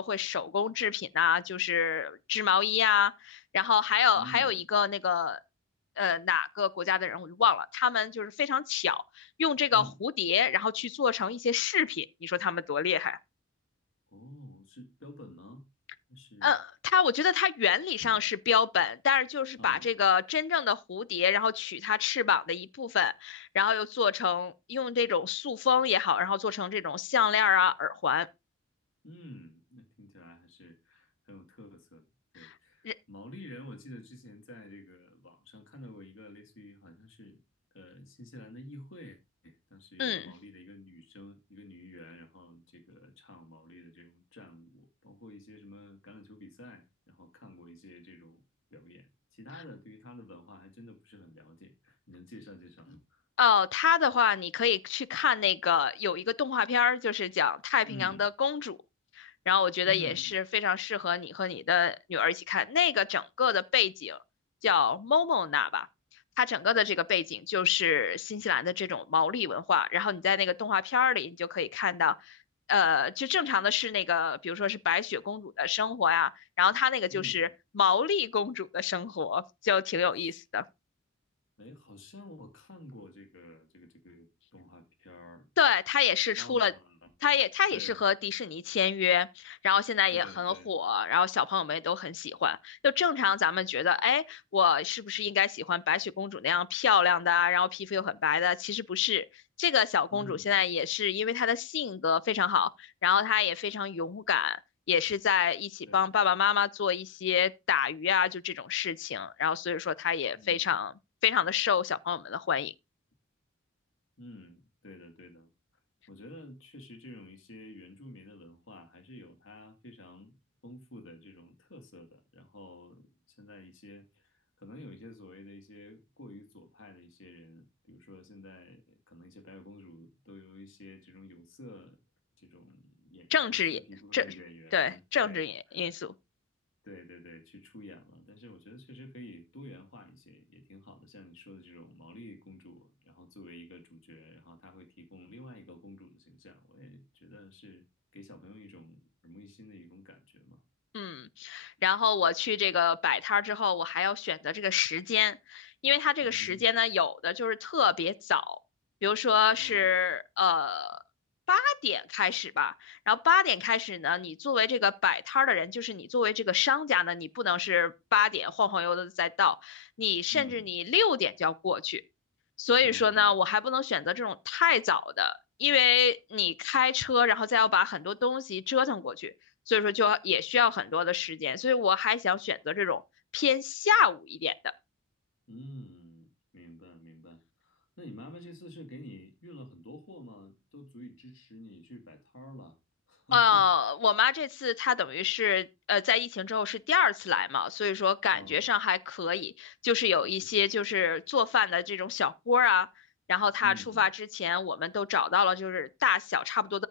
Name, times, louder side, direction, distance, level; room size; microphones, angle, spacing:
voice 1, 0.0-5.4 6.0-13.2 16.4-28.3 32.8-32.9 40.0-40.3 53.4-58.8 59.2-64.2 64.6-65.9 66.4-72.4 72.7-76.3 76.6-77.5 77.8-80.6 85.6-86.7 87.2-99.3 99.6-104.6 104.9-110.9 111.2-112.7 133.3-133.8 134.1-134.2 134.7-136.1 150.9-158.6 159.0-161.0 161.5-172.0 172.6-179.3 179.7-183.0 183.3-184.5 193.3-202.9 203.3-206.9, left 7 dB, 65° left, 0.5 m, -27 dB
voice 2, 4.1-4.6 9.7-10.0 14.1-15.7 16.1-16.5 18.0-18.1 19.6-19.9 29.0-32.1 32.3-37.4 37.7-48.4 48.7-53.2 57.8-58.2 59.8-60.3 77.1-77.5 81.6-85.5 86.3-87.1 87.7-88.0 90.1-90.7 100.1-100.6 105.9-106.1 110.3-110.7 114.2-115.5 116.1-120.4 120.6-132.0 132.4-135.9 136.8-147.8 148.1-150.6 156.2-156.6 159.6-159.9 170.3-170.7 172.8-173.3 185.5-192.8 193.1-193.7 198.3-198.6 200.2-200.3 203.6-204.1, left 1 dB, 80° left, 2.5 m, -50 dB
13.5 x 5.3 x 3.7 m
head